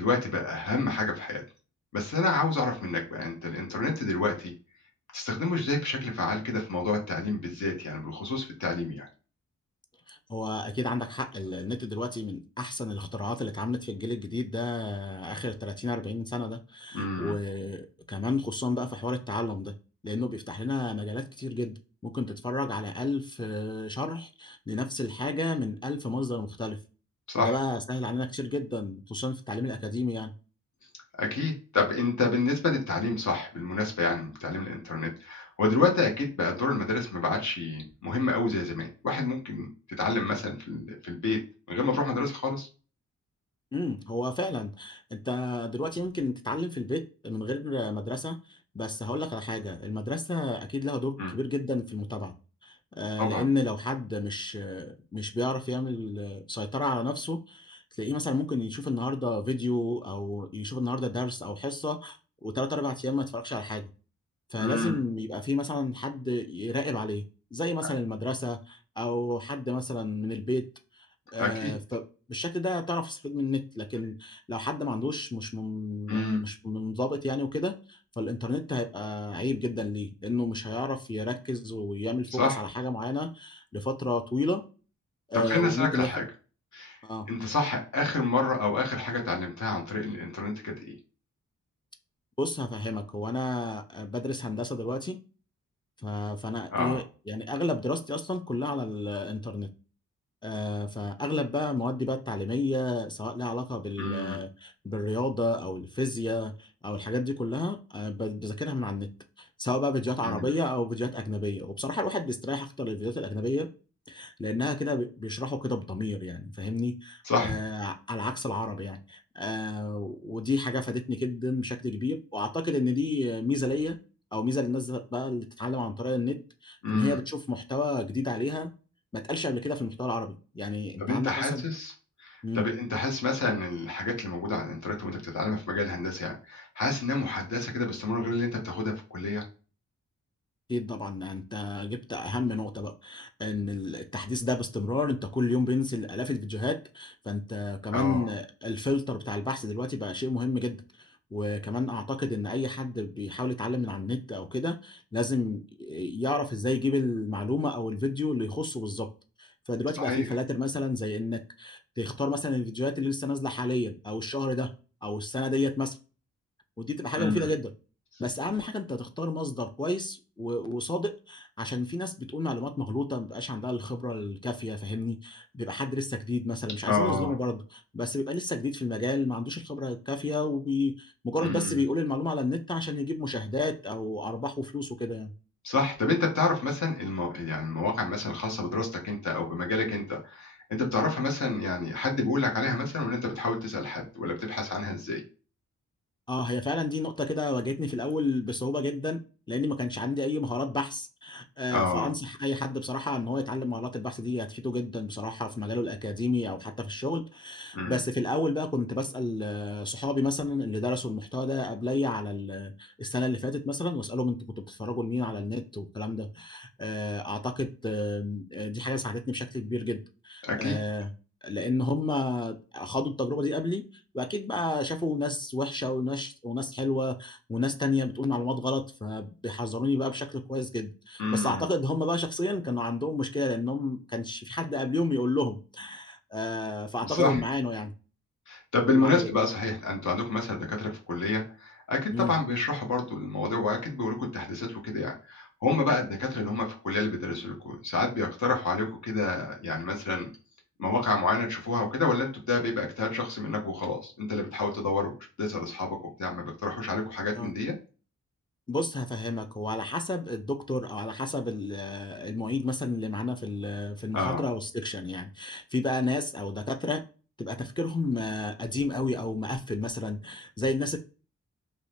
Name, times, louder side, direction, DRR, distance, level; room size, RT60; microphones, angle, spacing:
voice 1, 0.0-1.4 1.9-4.5 5.1-9.1 16.9-17.3 27.3-27.5 31.2-39.7 40.0-41.4 41.7-42.7 51.2-51.3 53.2-53.4 64.6-65.0 67.8-67.9 71.4-71.7 76.1-76.4 82.3-82.6 85.4-86.2 86.7-87.0 87.3-91.0 96.7-97.0 104.0-104.4 110.2-110.5 117.3-117.5 126.8-127.2 131.0-131.9 132.2-139.4 147.9-148.3 160.0-160.3 167.1-167.5 176.9-177.3 181.4-181.8 185.6-195.2 201.7-202.1 207.7-208.0 220.4-220.8 231.2-231.7 237.0-237.4 238.5-250.3 250.8-255.1 255.4-255.9 256.2-257.7 264.1-264.4, left 3 dB, 65° left, 1 dB, 0.7 m, -29 dB
voice 2, 10.1-19.7 20.0-21.7 22.0-26.8 27.4-30.3 43.7-52.3 52.6-63.8 64.5-67.2 67.5-70.7 71.3-72.0 72.3-84.6 85.3-86.1 87.0-87.3 92.4-95.2 96.0-99.7 100.4-109.1 109.4-113.7 114.1-124.0 124.3-126.4 126.6-128.7 129.1-131.6 132.4-132.7 140.7-159.1 159.4-164.7 165.0-166.0 166.8-167.7 168.2-185.3 196.3-199.2 199.5-220.0 220.2-221.1 221.4-223.9 224.1-237.9 238.9-239.3 242.1-242.3 257.3-257.5 258.7-267.0 267.4-271.0, left 2 dB, 15° left, 6 dB, 0.4 m, -31 dB
2.6 x 2.1 x 3.1 m, 0.35 s
cardioid pair, 65°, 31 cm